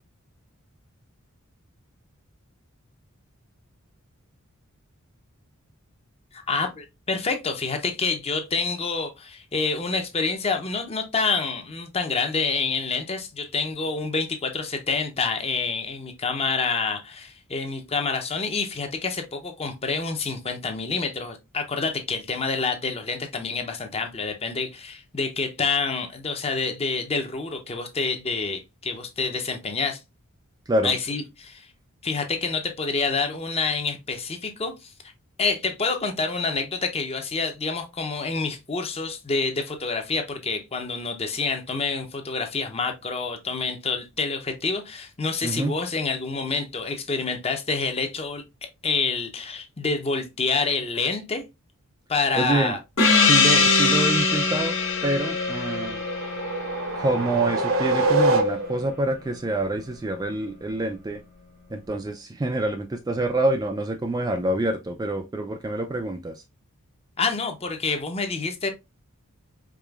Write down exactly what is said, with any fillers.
Ah, perfecto. Fíjate que yo tengo eh, una experiencia no, no tan, no tan grande en, en lentes. Yo tengo un veinticuatro setenta en, en mi cámara, en mi cámara Sony. Y fíjate que hace poco compré un cincuenta milímetros. Acuérdate que el tema de la, de los lentes también es bastante amplio. Depende de qué tan, de- o sea, de, de- del rubro que vos te, de- que vos te desempeñás. Ahí Claro. sí, fíjate que no te podría dar una en específico. Eh, te puedo contar una anécdota que yo hacía, digamos, como en mis cursos de, de fotografía, porque cuando nos decían tomen fotografías macro, tomen to- teleobjetivos, no sé si Ujú. vos en algún momento experimentaste el hecho el, de voltear el lente Pues mira, para... sí lo, sí lo he intentado, pero mm, como eso tiene como una cosa para que se abra y se cierre el, el lente, entonces generalmente está cerrado y no, no sé cómo dejarlo abierto, pero, pero ¿por qué me lo preguntas? Ah, no, porque vos me dijiste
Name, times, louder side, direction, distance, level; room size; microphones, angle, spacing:
voice 1, 6.3-30.0 30.8-31.7 32.0-34.9 35.4-48.4 48.8-51.4 52.1-52.8 67.2-68.7, left 4 dB, 30° left, 0.7 m, -27 dB
voice 2, 45.4-45.7 52.3-52.8 53.1-54.8 55.0-56.0 57.0-61.2 61.7-66.4, right 2 dB, 15° right, 0.3 m, -26 dB
Gong, 53.0-58.0, left 4 dB, 60° left, 1.3 m, -22 dB
sound 1, 55.7-59.0, right 2 dB, 65° right, 0.8 m, -25 dB
4.9 x 2.9 x 2.3 m
head